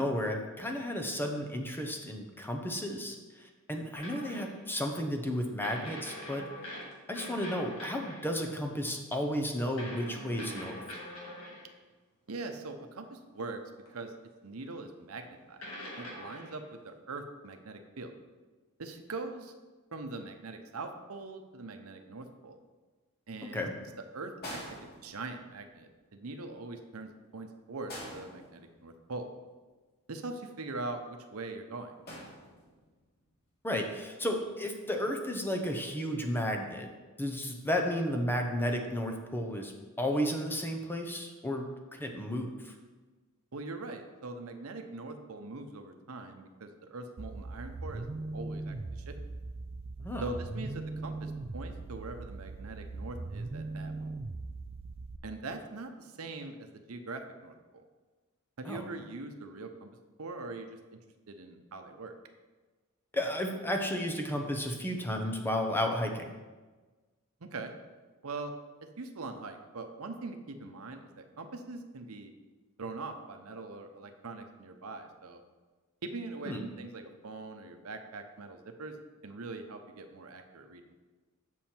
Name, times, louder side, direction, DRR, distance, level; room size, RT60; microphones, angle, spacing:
voice 1, 0.0-6.5 7.1-10.8 23.4-23.7 33.6-36.9 37.2-39.7 40.0-42.7 50.0-50.3 58.6-58.8 63.1-66.4 76.5-76.7, equal, 10° left, 3 dB, 0.7 m, -33 dB
sound 1, 3.9-4.6 5.6-8.4 9.8-11.7 13.9-14.0 15.6-16.6, equal, 70° left, 2.1 m, -44 dB
voice 2, 12.3-13.6 13.9-14.1 14.4-15.7 16.0-18.1 18.8-19.5 19.9-22.6 23.3-23.7 24.1-29.3 30.1-31.9 43.5-48.0 48.3-49.2 50.2-54.1 55.2-57.8 58.6-59.9 60.2-61.0 61.3-62.1 67.5-67.7 68.2-68.5 69.0-72.3 72.8-75.4 76.0-79.0 79.2-80.8, right 3 dB, 75° right, 6 dB, 0.8 m, -42 dB
Shed Kicking, 24.4-25.6 27.9-29.1 32.0-33.0 34.2-34.5, left 1 dB, 45° left, 2.1 m, -46 dB
sound 2, 47.2-55.2, right 3 dB, 25° right, 0.3 m, -40 dB
7.5 x 6.3 x 4.4 m, 1.3 s
head